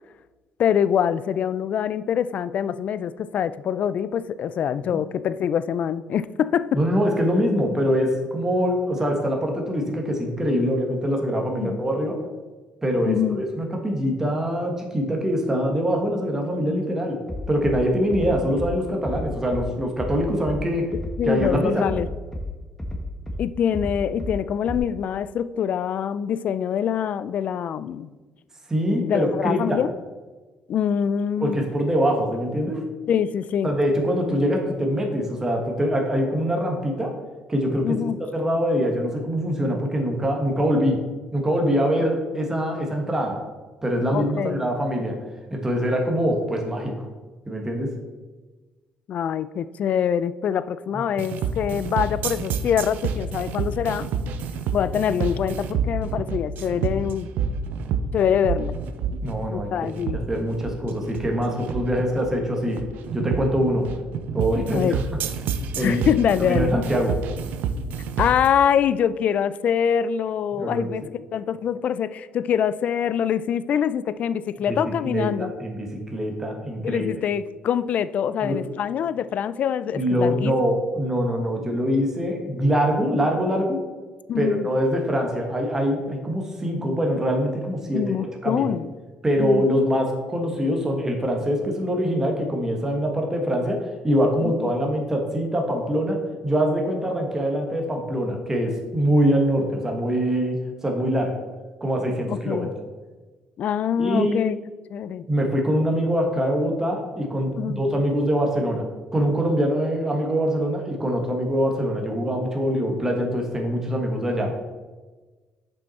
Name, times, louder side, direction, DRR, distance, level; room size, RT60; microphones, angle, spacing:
voice 1, 0.6-6.8 11.6-11.8 13.1-13.4 21.2-22.1 23.4-28.1 29.0-29.9 30.7-31.6 33.1-33.7 37.8-38.2 44.1-44.6 49.1-54.1 54.7-57.3 58.1-58.8 59.5-60.2 64.7-65.0 65.8-66.7 68.2-71.0 71.3-75.5 76.8-80.5 84.3-84.7 87.9-88.9 89.4-89.7 94.6-94.7 102.3-102.7 103.6-104.5 104.9-105.3 107.6-107.8, left 8 dB, 55° left, 15 dB, 0.3 m, -24 dB
voice 2, 6.7-12.2 12.8-17.2 17.5-20.9 21.2-21.9 28.7-29.8 31.4-32.8 33.6-37.1 37.5-38.0 38.3-41.0 41.3-43.4 43.8-45.1 45.5-47.1 47.5-47.9 50.9-51.0 59.2-62.8 63.1-63.9 64.3-64.9 65.8-66.0 66.4-67.1 70.6-71.0 74.6-77.1 78.4-78.6 79.9-83.8 84.4-88.2 88.4-88.7 89.2-101.3 101.8-102.7 104.0-104.4 105.3-108.9 109.1-114.5, equal, 15° right, 1 dB, 1.3 m, -24 dB
Bass drum, 17.3-17.8 18.1-18.7 19.0-19.7 20.0-20.6 20.9-21.5 21.9-22.5 22.8-23.4 23.7-24.3 24.7-24.8, equal, 10° left, 1.0 m, -31 dB
sound 1, 51.2-68.5, right 6 dB, 80° right, 0.5 m, -28 dB
7.0 x 5.4 x 4.2 m, 1.3 s
cardioid pair, 110°, 3 cm